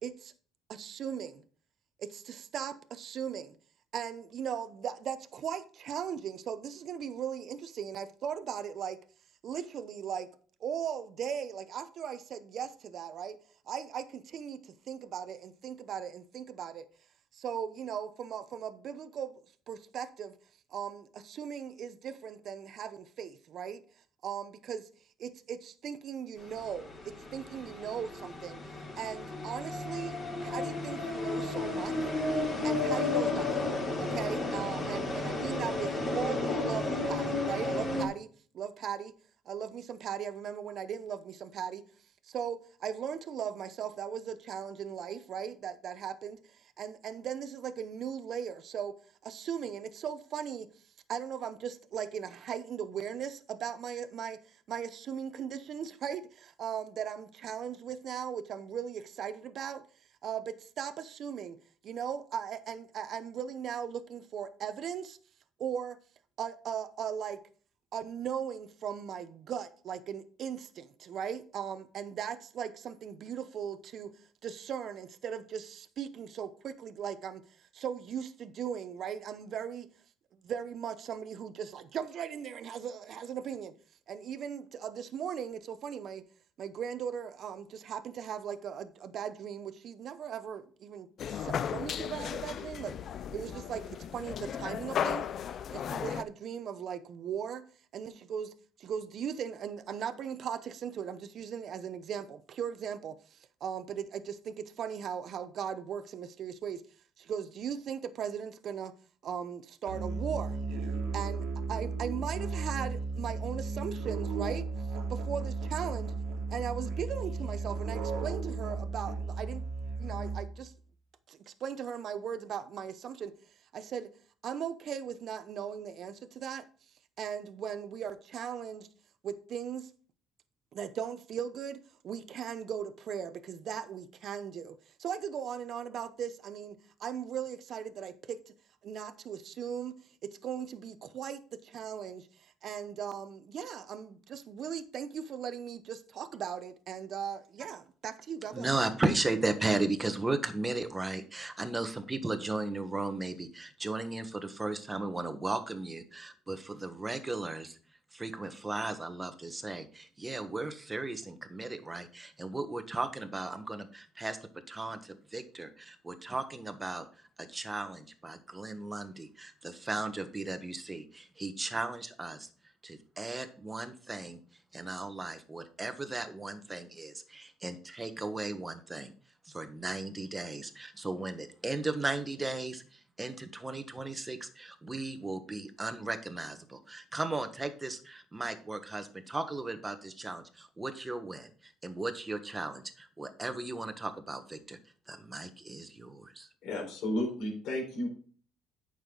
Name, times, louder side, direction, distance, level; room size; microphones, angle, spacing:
voice 1, 0.0-0.3 0.7-1.4 2.0-3.6 3.9-9.0 9.4-10.3 10.6-13.4 13.7-16.9 17.3-19.4 19.7-20.3 20.7-23.8 24.2-24.9 25.2-28.6 29.0-32.1 32.6-33.6 34.0-38.3 38.5-39.1 39.5-41.8 42.2-50.7 51.1-59.8 60.2-61.6 61.8-65.2 65.6-66.0 66.4-67.4 67.9-74.1 74.4-77.4 77.7-79.9 80.4-83.7 84.1-86.2 86.6-93.0 93.3-95.3 95.7-106.8 107.2-108.9 109.2-110.6 111.1-114.7 115.1-116.1 116.5-119.7 120.0-120.7 121.3-123.3 123.7-124.1 124.4-126.6 127.2-128.9 129.2-129.9 130.7-138.4 138.8-148.7, right 8 dB, 55° right, 0.8 m, -38 dB
sound 1, 26.4-38.1, left 2 dB, 30° left, 3.3 m, -33 dB
sound 2, 91.2-96.2, left 8 dB, 55° left, 0.5 m, -35 dB
Musical instrument, 109.9-120.7, right 4 dB, 80° right, 1.6 m, -35 dB
voice 2, 148.5-157.8 158.1-164.4 164.7-167.0 167.4-172.5 172.8-174.4 174.7-179.1 179.4-194.8 195.1-196.5, right 2 dB, 15° right, 1.3 m, -36 dB
voice 3, 196.6-198.1, left 1 dB, 70° left, 4.3 m, -33 dB
9.0 x 6.6 x 3.9 m
cardioid pair, 100°, 0 cm